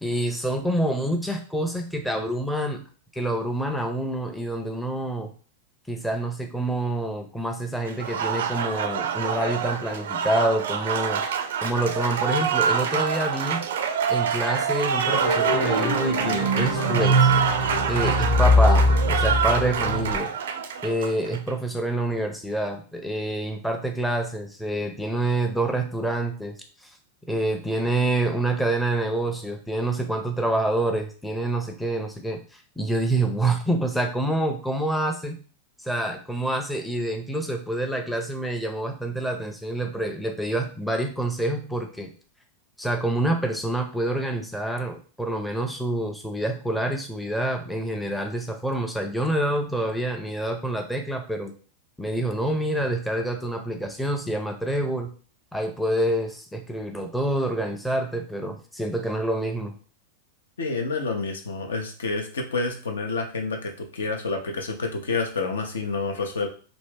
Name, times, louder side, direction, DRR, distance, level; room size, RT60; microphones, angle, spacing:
voice 1, 0.0-2.9 3.1-5.3 5.9-11.2 11.6-13.6 14.1-17.3 17.9-20.3 20.8-26.5 26.8-26.9 27.3-35.4 35.8-42.1 42.8-51.5 52.0-55.1 55.5-59.7, right 1 dB, 5° left, 3 dB, 0.5 m, -27 dB
Applause, 7.9-21.5, right 7 dB, 60° right, 0.3 m, -26 dB
sound 1, 15.1-20.1, equal, 85° left, 1.1 m, -22 dB
voice 2, 60.6-66.5, left 3 dB, 65° left, 3 dB, 0.6 m, -28 dB
3.0 x 2.5 x 3.3 m, 0.40 s
figure-of-eight pair, 90°, 0 cm